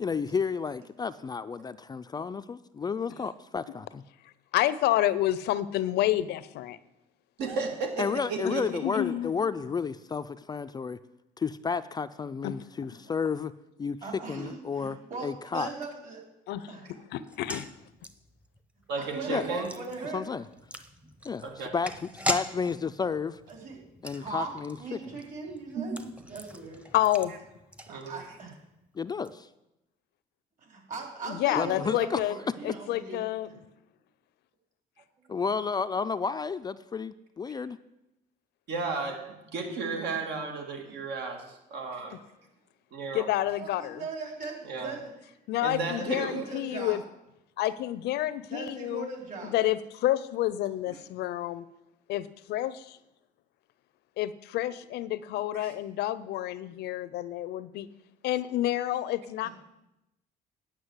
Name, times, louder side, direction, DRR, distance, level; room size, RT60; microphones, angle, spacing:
voice 1, 0.0-4.0 8.0-11.0 11.4-13.5 13.8-14.0 14.3-15.7 19.3-19.4 20.1-20.4 21.2-23.4 24.0-25.0 29.0-29.5 31.5-32.2 35.3-37.8, left 5 dB, 25° left, 12 dB, 0.4 m, -32 dB
voice 2, 4.5-6.8 8.4-9.3 12.4-12.5 16.5-16.7 17.1-17.7 26.9-27.3 31.3-32.4 32.6-33.5 43.1-44.0 45.5-47.0 47.6-49.1 49.4-51.6 52.1-53.0 54.2-57.9 58.2-59.5, left 14 dB, 75° left, 16 dB, 0.6 m, -29 dB
voice 3, 7.4-8.8 18.9-19.7 21.4-21.7 25.8-26.1 27.9-28.2 38.7-41.4 41.7-42.1 42.9-43.3 44.6-44.9 45.6-46.3 50.9-51.0 55.5-55.7, right 4 dB, 80° right, 3 dB, 2.2 m, -34 dB
voice 4, 14.0-16.2 16.7-16.8 18.9-20.2 23.5-23.8 24.1-24.5 24.8-25.9 26.3-26.8 27.9-28.6 30.6-33.5 43.6-45.3 45.9-47.0 48.5-49.5 59.4-59.5, right 4 dB, 50° right, 1 dB, 3.3 m, -39 dB
sound 1, 17.2-28.5 28.7-28.8 29.1-29.3, equal, 10° right, 0.7 m, -40 dB
9.6 x 6.1 x 8.2 m, 0.90 s
cardioid pair, 110°, 17 cm